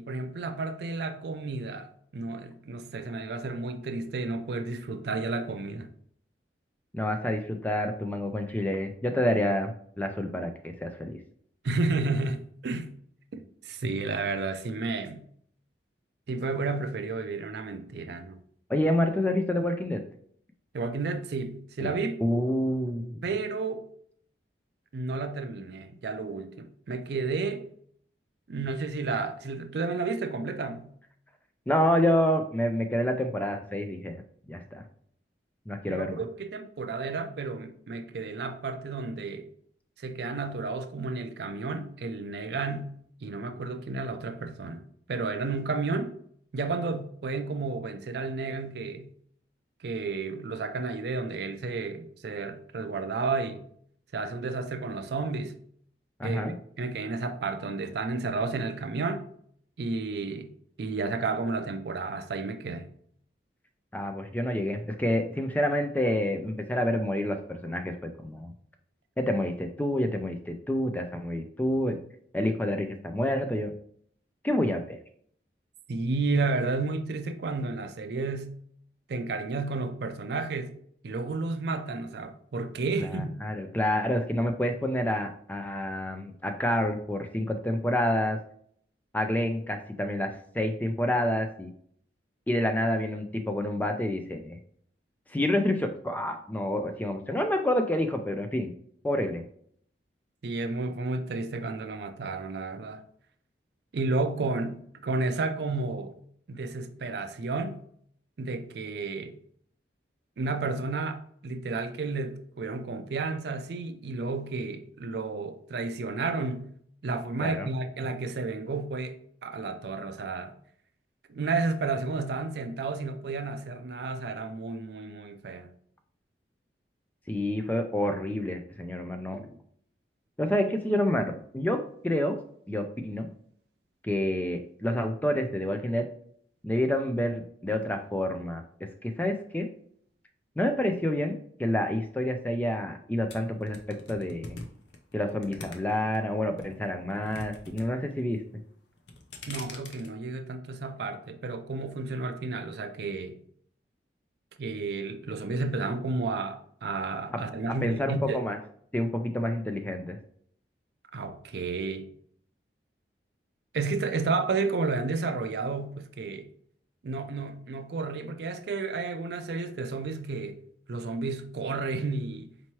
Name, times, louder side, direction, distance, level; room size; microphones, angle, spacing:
voice 1, 0.0-5.9 11.6-12.9 13.3-15.3 16.3-18.4 20.7-22.2 23.2-23.9 24.9-27.7 28.5-30.9 35.9-39.5 40.0-43.0 43.2-44.8 45.1-46.2 46.5-49.1 49.8-53.7 54.1-55.6 56.2-59.3 59.8-60.5 60.8-62.9 75.9-78.6 79.1-80.8 81.0-83.3 100.4-103.1 103.9-106.2 106.5-107.8 108.4-109.4 110.4-116.7 117.0-120.5 121.3-125.7 149.5-153.4 154.6-158.4 161.1-162.1 163.7-166.5 167.0-170.6 170.9-172.5, right 3 dB, 65° right, 0.4 m, -32 dB
voice 2, 6.9-11.2 18.7-20.0 21.8-21.9 22.2-23.2 31.7-34.2 34.5-34.8 35.7-36.2 56.2-56.5 63.9-68.5 69.2-72.0 72.3-73.7 74.4-75.0 83.0-88.4 89.1-91.7 92.5-94.6 95.3-98.7 99.0-99.4 117.4-117.7 127.3-129.6 130.4-132.4 132.7-133.3 134.0-136.1 136.6-138.6 139.0-139.7 140.6-144.6 145.1-148.4 157.3-157.4 157.8-158.6 158.9-160.2, left 1 dB, 10° left, 0.3 m, -28 dB
sound 1, 143.3-146.2 146.6-147.8 148.1-148.6 149.0-150.1, left 3 dB, 75° left, 0.6 m, -42 dB
4.4 x 2.9 x 2.9 m
head